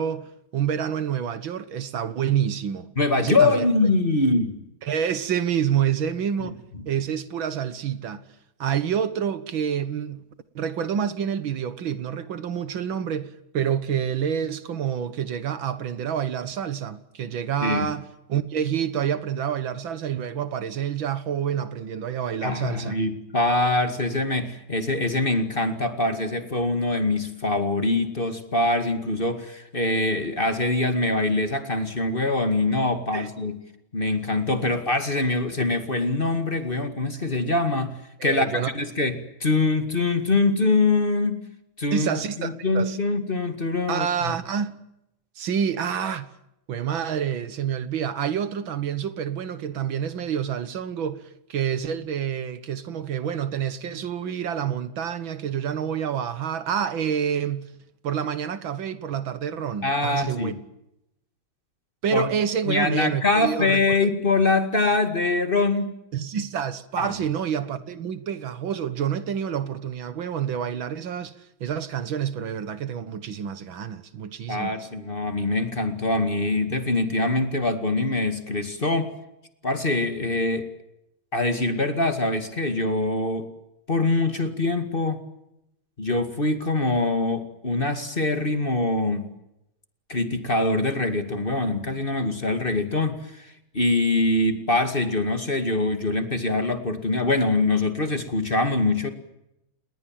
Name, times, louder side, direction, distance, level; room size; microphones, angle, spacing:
voice 1, 0.0-3.7 4.8-6.6 6.9-8.3 8.6-10.2 10.6-23.0 33.1-33.3 38.2-38.7 41.9-43.0 43.9-44.8 45.4-46.3 46.7-57.7 58.0-60.5 62.0-63.8 66.1-71.3 71.6-74.9, right 8 dB, 70° right, 2.0 m, -28 dB
voice 2, 3.0-4.6 6.4-6.5 17.6-17.9 22.4-33.6 33.9-41.5 41.8-42.1 42.4-44.3 59.8-60.6 62.1-62.3 62.7-66.0 67.0-67.1 74.5-79.1 79.6-80.7 81.3-83.5 83.9-85.2 86.0-89.3 90.1-99.1, left 2 dB, 25° left, 2.3 m, -24 dB
29.5 x 20.5 x 7.6 m
omnidirectional pair, 2.2 m